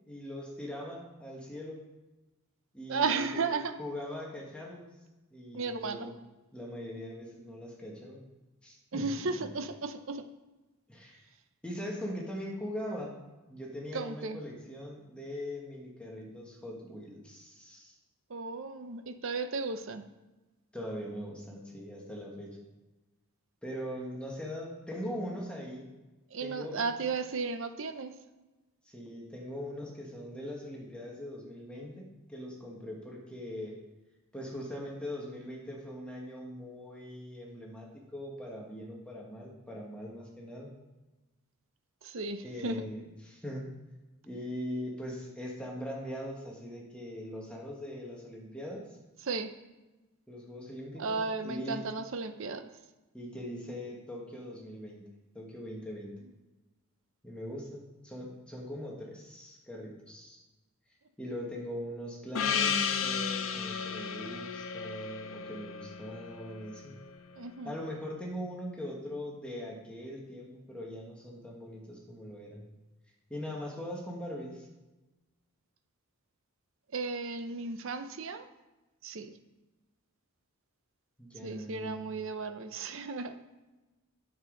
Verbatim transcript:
y los tiraba al cielo y jugaba a cacharlas Mi y hermano. yo la mayoría de veces no las cachaba. ¿Y sabes con qué también jugaba? Yo tenía ¿Con una qué? colección de mini carritos Hot Wheels. Oh, ¿y todavía te gustan? Todavía me gustan, sí, hasta la fecha. Pero no se ha dado. Tengo unos ahí. Y no, Tengo ah, te iba a unos. decir, ¿no tienes? Sí, tengo unos que son de las Olimpiadas de dos mil veinte, que los compré porque, pues justamente dos mil veinte fue un año muy emblemático, para bien o para mal, para mal más que nada. Sí. Eh, y pues están brandeados así de que los aros de las Olimpiadas, Sí. los Juegos Olímpicos, Ay, me encantan y, las Olimpiadas. y que dice Tokio dos mil veinte, Tokio dos mil veinte. Y me gustan. Son, son como tres carritos. Y luego tengo unos clásicos, unos que me gustan o que me gustaban y así. A lo Ujú. mejor tengo uno que otro de aquel tiempo, pero ya no son tan bonitos como lo eran. Y nada más juegas con Barbies. En mi infancia, sí. Sí, sí, era Ya. muy de Barbies.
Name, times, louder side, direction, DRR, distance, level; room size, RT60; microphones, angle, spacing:
voice 1, 0.1-1.8 2.7-4.9 5.3-6.1 6.5-8.2 8.6-9.1 9.4-9.5 10.9-11.2 11.6-13.2 13.5-18.0 20.7-22.6 23.6-25.9 26.4-26.9 28.8-33.8 34.3-40.7 42.4-43.7 44.2-49.0 50.3-51.8 53.1-55.0 55.3-56.1 57.2-60.4 61.2-67.0 67.6-72.7 73.3-74.7 81.2-82.0, equal, 5° left, -3 dB, 1.4 m, -41 dB
voice 2, 2.9-3.7 5.5-6.1 8.9-10.2 13.9-14.4 18.3-20.0 26.3-28.2 42.0-42.8 49.2-49.5 51.0-52.7 67.4-67.8 76.9-78.5 79.0-79.3 81.4-83.4, right 4 dB, 60° right, 9 dB, 0.6 m, -34 dB
Gong, 62.3-67.1, left 6 dB, 60° left, 0.6 m, -33 dB
9.3 x 7.0 x 3.8 m, 1.1 s
head